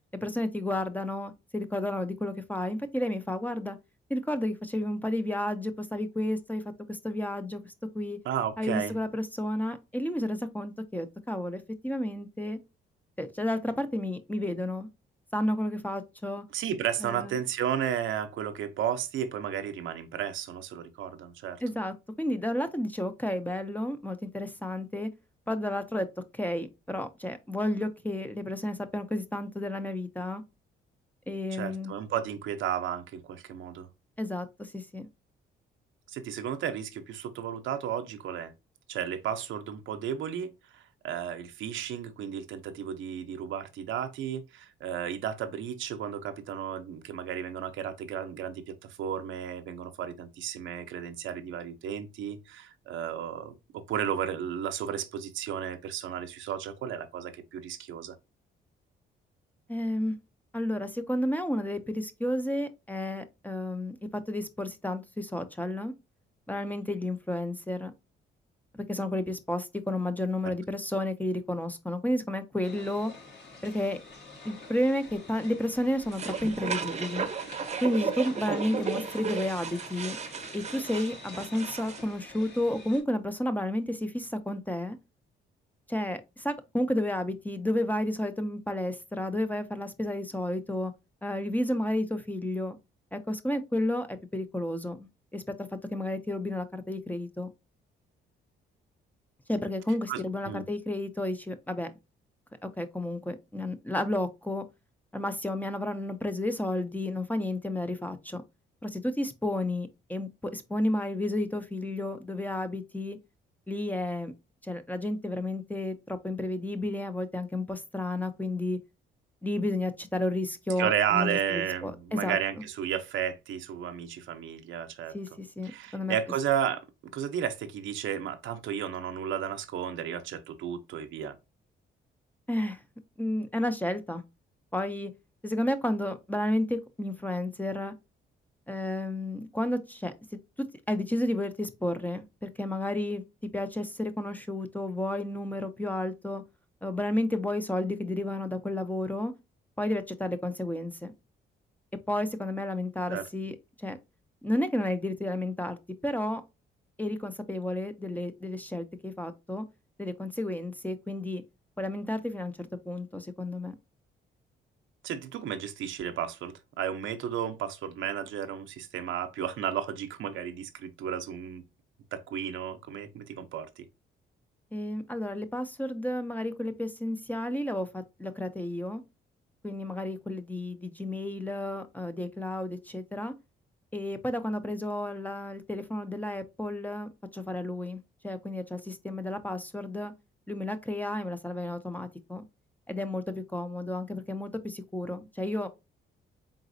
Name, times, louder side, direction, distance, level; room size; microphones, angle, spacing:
voice 1, 0.2-3.8 4.1-6.6 6.9-8.2 8.6-12.6 13.2-14.9 15.3-16.4 17.0-17.4 21.6-25.1 25.5-26.1 26.3-30.4 31.3-31.9 34.2-35.1 59.7-60.2 60.5-65.9 66.5-67.9 68.7-73.1 73.6-74.0 74.4-77.3 77.8-80.2 80.5-85.0 85.9-90.9 91.2-92.8 93.1-95.4 95.7-97.5 99.5-101.9 102.6-104.6 105.1-108.4 108.8-113.2 113.7-114.3 114.6-118.8 119.4-122.4 125.1-126.2 132.5-132.8 133.2-134.2 134.7-135.1 135.4-137.9 138.7-143.2 143.5-146.4 146.8-149.3 149.8-151.1 152.1-154.0 154.4-155.8 156.0-156.4 157.0-159.6 160.0-161.4 161.8-163.7 174.7-179.0 179.6-183.3 183.9-190.1 190.5-192.5 192.9-195.7, left 1 dB, 10° left, 0.5 m, -32 dB
voice 2, 8.2-8.9 16.5-21.6 31.5-33.9 36.1-38.5 38.9-58.2 100.1-100.6 120.8-125.1 125.6-131.4 153.1-153.3 165.0-171.6 172.1-173.9, right 9 dB, 75° right, 0.6 m, -33 dB
sound 1, 72.6-83.0, left 3 dB, 60° left, 2.2 m, -48 dB
sound 2, 76.1-82.0, right 5 dB, 35° right, 0.7 m, -34 dB
4.0 x 3.9 x 2.6 m
cardioid pair, 90°, 20 cm